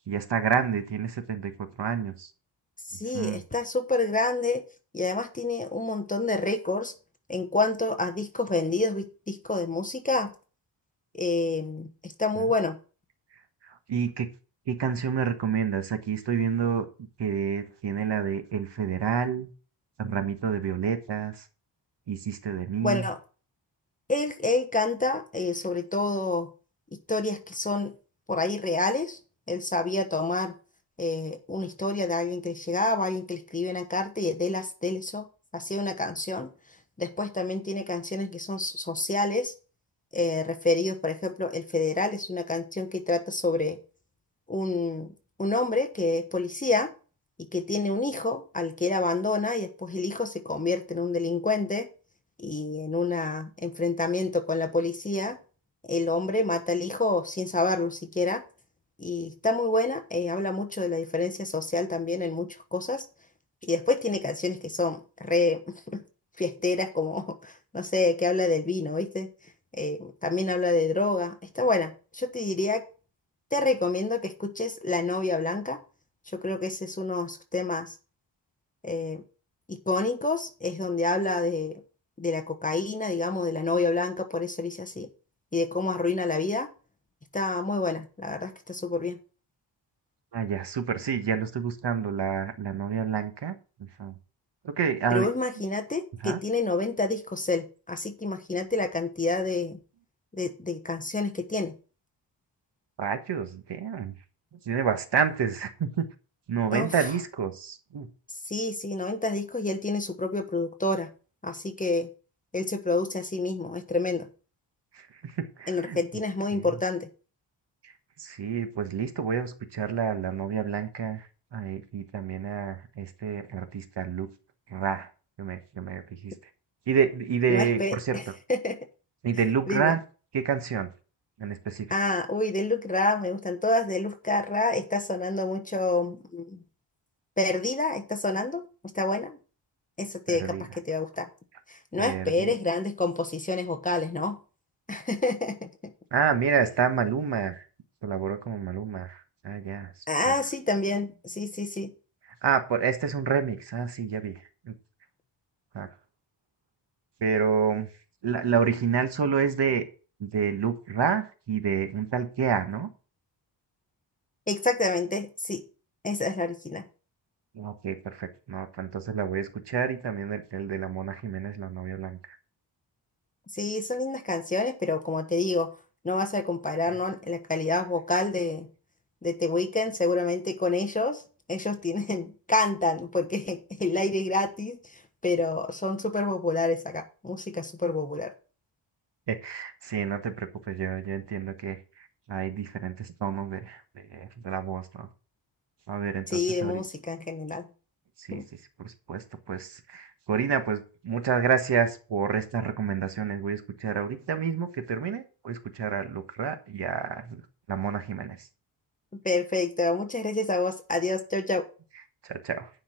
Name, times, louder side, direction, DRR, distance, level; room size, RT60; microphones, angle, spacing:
voice 1, 0.1-1.5 1.8-2.3 3.1-3.4 12.4-12.5 13.7-14.3 14.7-16.9 17.2-19.5 20.0-21.4 22.1-23.0 90.3-93.6 94.0-94.1 94.6-95.3 96.2-96.4 103.0-104.1 104.7-106.1 106.5-108.1 114.9-116.0 116.5-116.7 117.8-117.9 118.2-121.3 121.5-124.3 124.7-125.1 125.4-126.3 126.9-128.2 129.2-130.0 130.3-130.9 131.4-131.9 140.3-140.6 142.0-142.5 146.1-147.6 148.0-149.9 150.3-150.4 152.4-154.7 155.7-155.9 157.2-157.9 158.2-159.8 160.2-162.9 167.5-172.2 189.3-191.8 192.3-195.1 195.9-196.8 198.2-198.4 198.8-207.4 207.7-208.4 212.3-212.7, right 7 dB, 60° right, 9 dB, 1.4 m, -29 dB
voice 2, 2.9-4.6 4.9-6.9 7.3-10.3 11.1-12.8 22.8-23.2 24.1-26.5 27.1-27.9 28.3-29.2 29.5-30.5 31.0-35.3 35.5-36.5 37.0-39.5 40.1-43.8 44.5-45.1 45.4-46.9 47.5-51.9 52.4-55.4 55.9-58.4 59.0-63.1 63.6-66.0 66.4-69.3 69.7-72.8 73.5-75.8 76.3-77.9 78.8-79.2 79.7-81.8 82.2-85.1 85.5-86.7 87.3-89.2 95.1-99.8 100.3-101.7 106.7-107.1 108.4-111.1 111.4-112.1 112.5-114.3 115.7-117.1 127.5-128.2 128.5-128.8 129.7-129.9 131.9-136.6 137.4-138.6 138.9-139.4 140.0-141.3 141.7-144.4 144.9-145.7 150.1-151.9 164.5-165.6 166.0-166.8 173.5-175.7 176.0-178.7 179.2-181.2 181.5-188.3 196.3-197.7 198.3-198.4 209.2-211.6, left 3 dB, 15° left, 7 dB, 1.0 m, -28 dB
10.0 x 5.7 x 5.9 m, 0.35 s
wide cardioid pair, 175°, 47 cm